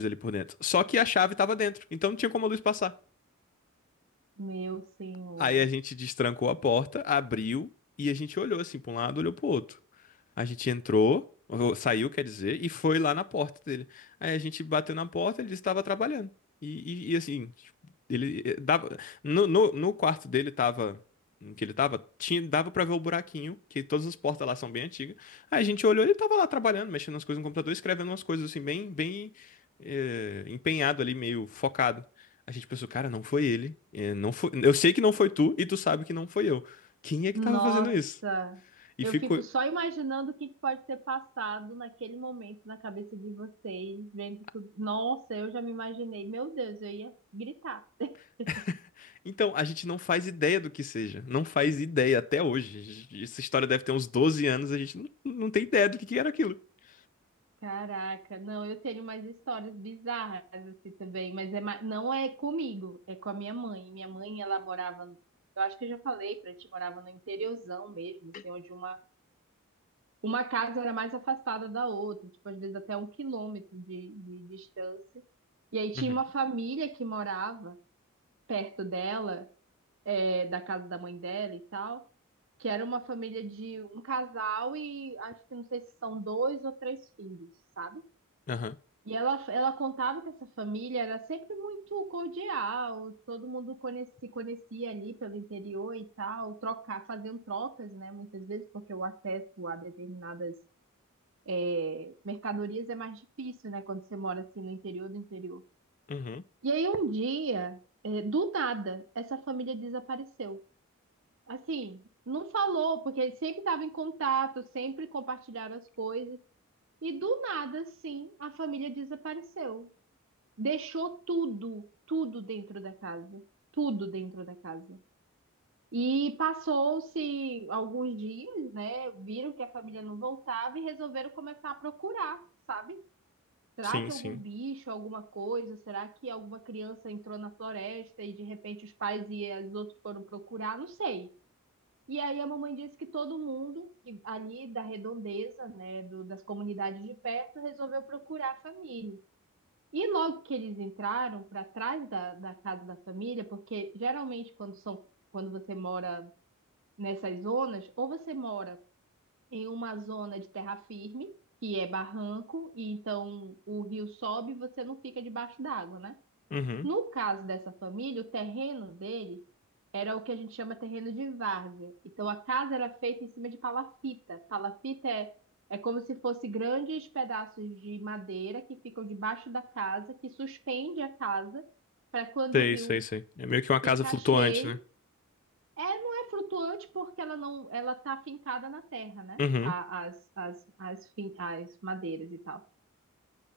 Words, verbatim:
ali por dentro. Só que a chave tava dentro, então não tinha como a luz passar. Meu senhor. Aí a gente destrancou a porta, abriu e a gente olhou assim pra um lado, olhou pro outro. A gente entrou, saiu, quer dizer, e foi lá na porta dele. Aí a gente bateu na porta, ele estava trabalhando. E, e, e assim, ele dava... No, no, no quarto dele tava... que ele tava, tinha, dava pra ver o buraquinho, que todas as portas lá são bem antigas. Aí a gente olhou, ele tava lá trabalhando, mexendo nas coisas no computador, escrevendo umas coisas assim, bem, bem é, empenhado ali, meio focado. A gente pensou, cara, não foi ele. É, não foi, eu sei que não foi tu, e tu sabe que não foi eu. Quem é que tava Nossa. fazendo isso? E eu ficou... fico só imaginando o que pode ter passado naquele momento na cabeça de vocês, vendo tudo. Nossa, eu já me imaginei. Meu Deus, eu ia gritar. Então, a gente não faz ideia do que seja. Não faz ideia até hoje. Essa história deve ter uns doze anos, a gente não, não tem ideia do que, que era aquilo. Caraca, não, eu tenho umas histórias bizarras assim também, mas é, não é comigo, é com a minha mãe. Minha mãe, ela morava... Eu acho que eu já falei pra ti, morava no interiorzão mesmo, assim, onde uma, uma casa era mais afastada da outra, tipo, às vezes até um quilômetro de, de distância. E aí tinha uma família que morava perto dela, é, da casa da mãe dela e tal, que era uma família de um casal e acho que não sei se são dois ou três filhos, sabe? Uhum. E ela, ela contava que essa família era sempre muito cordial, todo mundo conhecia, se conhecia ali pelo interior e tal, trocar, faziam trocas, né, muitas vezes, porque o acesso a determinadas é, mercadorias é mais difícil, né, quando você mora assim no interior do interior. Uhum. E aí um dia, é, do nada, essa família desapareceu. Assim, não falou, porque eles sempre estavam em contato, sempre compartilharam as coisas. E do nada, sim, a família desapareceu. Deixou tudo, tudo dentro da casa. Tudo dentro da casa. E passou-se alguns dias, né? Viram que a família não voltava e resolveram começar a procurar, sabe? Será sim, que sim. algum bicho, alguma coisa? Será que alguma criança entrou na floresta e de repente os pais e os outros foram procurar? Não sei. E aí a mamãe disse que todo mundo ali da redondeza, né, do, das comunidades de perto, resolveu procurar a família. E logo que eles entraram para trás da, da casa da família, porque geralmente quando, são, quando você mora nessas zonas, ou você mora em uma zona de terra firme, que é barranco, e então o rio sobe e você não fica debaixo d'água, né? Uhum. No caso dessa família, o terreno deles era o que a gente chama terreno de várzea. Então, a casa era feita em cima de palafita. Palafita é, é como se fosse grandes pedaços de madeira que ficam debaixo da casa, que suspende a casa para quando... Sei, sei, sei. É meio que uma casa flutuante, cheio. Né? É, não é flutuante porque ela não, ela tá fincada na terra, né? Uhum. A, as, as, as, as madeiras e tal.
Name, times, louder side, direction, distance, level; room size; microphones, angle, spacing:
voice 1, 0.0-2.9 5.4-7.7 8.0-9.6 10.4-11.2 11.5-16.3 16.6-17.5 18.1-21.0 21.4-29.5 29.8-32.0 32.5-38.1 39.3-39.4 48.5-48.6 49.0-56.6 68.3-68.4 88.5-88.8 106.1-106.4 133.8-134.4 166.5-166.9 182.5-184.8 189.4-189.7, left 5 dB, 35° left, 0.3 m, -28 dB
voice 2, 4.4-5.7 37.3-37.9 38.2-38.6 39.0-48.5 57.6-65.2 65.6-69.0 70.2-75.0 75.7-77.8 78.5-79.5 80.1-82.0 82.6-87.5 87.8-88.0 89.0-100.6 101.5-105.6 106.6-110.6 111.5-116.4 117.0-119.9 120.6-123.4 123.8-125.0 125.9-133.0 133.8-141.3 142.1-149.2 149.9-155.0 155.3-156.3 157.0-158.8 159.5-161.3 161.6-166.2 166.8-169.4 169.9-175.3 175.7-181.7 182.1-183.0 183.8-184.8 185.8-192.6, right 4 dB, 60° right, 0.8 m, -35 dB
8.8 x 5.1 x 5.3 m
head